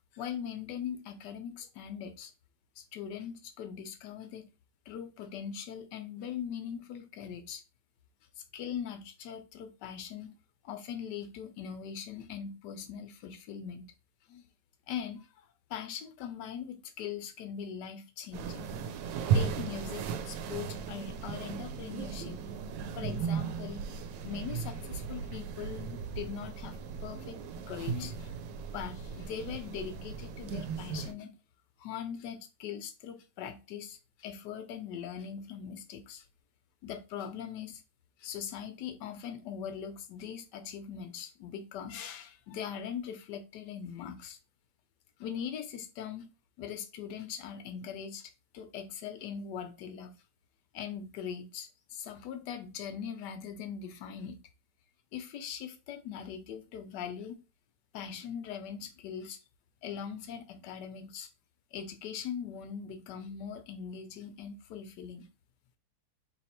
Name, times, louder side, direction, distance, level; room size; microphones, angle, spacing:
voice 1, 0.1-2.3 2.8-4.5 4.9-7.6 8.5-10.3 10.6-13.9 14.3-14.4 14.9-15.3 15.7-18.7 19.3-22.4 23.0-23.9 24.2-28.3 28.7-31.3 31.8-36.2 36.8-37.8 38.2-44.4 45.2-46.3 46.6-50.2 50.7-54.4 55.1-57.4 57.9-59.4 59.8-61.3 61.7-65.3, left 8 dB, 70° left, 1.3 m, -41 dB
sound 1, 18.3-31.1, right 6 dB, 80° right, 1.2 m, -36 dB
3.2 x 3.0 x 4.3 m
omnidirectional pair, 2.0 m